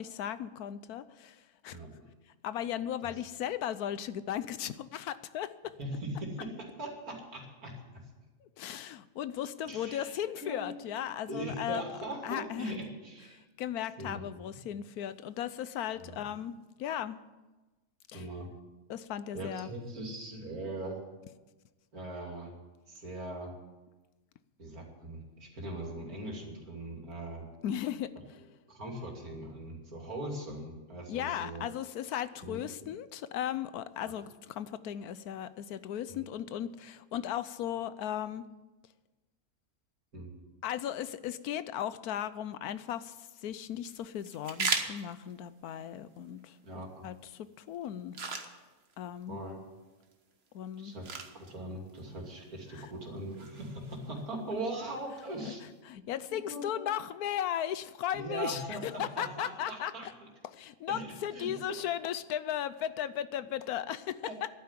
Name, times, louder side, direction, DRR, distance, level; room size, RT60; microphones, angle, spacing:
voice 1, 0.0-1.8 2.4-5.7 8.4-11.8 12.2-12.7 13.6-16.5 16.8-17.2 18.1-18.2 18.9-19.7 27.6-28.1 31.1-38.4 40.6-48.2 49.0-49.4 50.5-50.9 52.7-52.9 55.4-55.5 55.9-60.1 60.4-64.5, left 10 dB, 90° left, 14 dB, 1.2 m, -36 dB
voice 2, 5.8-8.0 9.6-10.8 11.3-13.4 14.0-14.6 16.0-16.2 18.1-18.5 19.3-21.0 21.9-22.6 22.9-23.5 24.6-27.5 28.7-31.7 32.4-32.6 34.0-34.1 36.1-36.3 40.1-40.3 46.6-47.1 49.3-49.6 50.8-55.6 56.3-56.7 58.1-60.1 60.9-61.1 61.3-61.8 64.3-64.4, right 1 dB, 75° right, 0 dB, 3.3 m, -40 dB
sound 1, 42.8-55.8, right 4 dB, 45° right, 1.5 m, -42 dB
11.5 x 9.4 x 9.7 m, 1.2 s
omnidirectional pair, 1.5 m